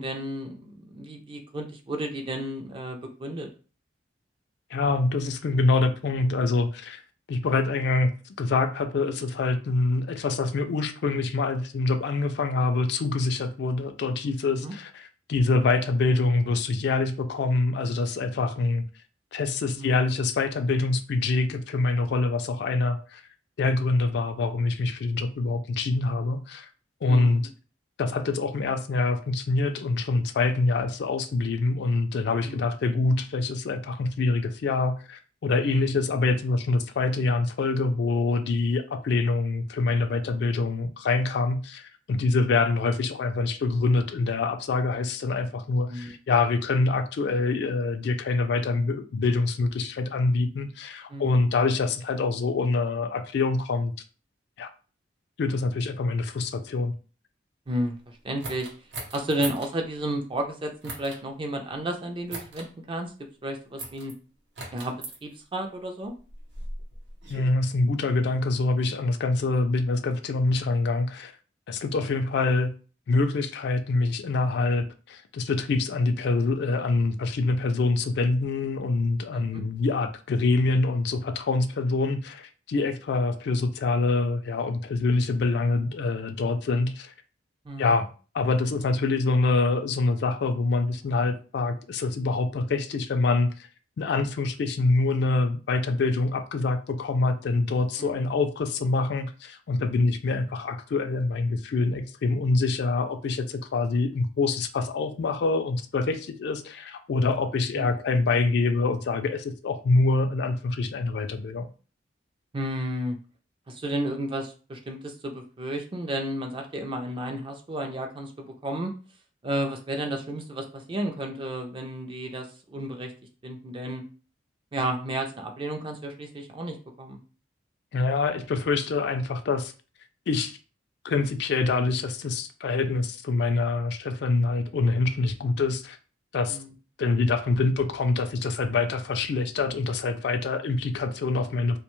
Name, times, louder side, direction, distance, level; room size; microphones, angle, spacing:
voice 1, 0.0-3.5 14.5-14.7 19.7-20.0 27.1-27.5 32.4-32.7 35.6-35.9 45.9-46.1 51.1-51.4 57.7-58.7 59.1-63.1 63.4-64.1 64.7-66.1 79.3-79.6 87.7-87.9 98.0-98.3 107.7-107.9 112.5-113.2 113.7-118.9 119.4-123.1 123.4-124.0 124.7-127.2 136.5-136.7, right 1 dB, 25° right, 0.4 m, -32 dB
voice 2, 4.7-7.0 7.3-18.8 19.3-23.2 23.6-26.7 27.0-27.5 28.0-53.9 54.6-54.7 55.4-56.9 67.3-71.3 71.7-72.7 73.1-87.1 87.8-88.1 88.3-93.7 94.0-111.7 127.9-129.7 130.3-130.6 131.0-136.0 136.3-136.6 137.0-141.8, left 3 dB, 60° left, 0.3 m, -25 dB
sound 1, 58.4-59.7 60.8-61.2 62.3-62.7 63.8-64.1 64.6-65.2 66.1-67.5, right 2 dB, 65° right, 0.7 m, -38 dB
2.6 x 2.2 x 3.0 m
head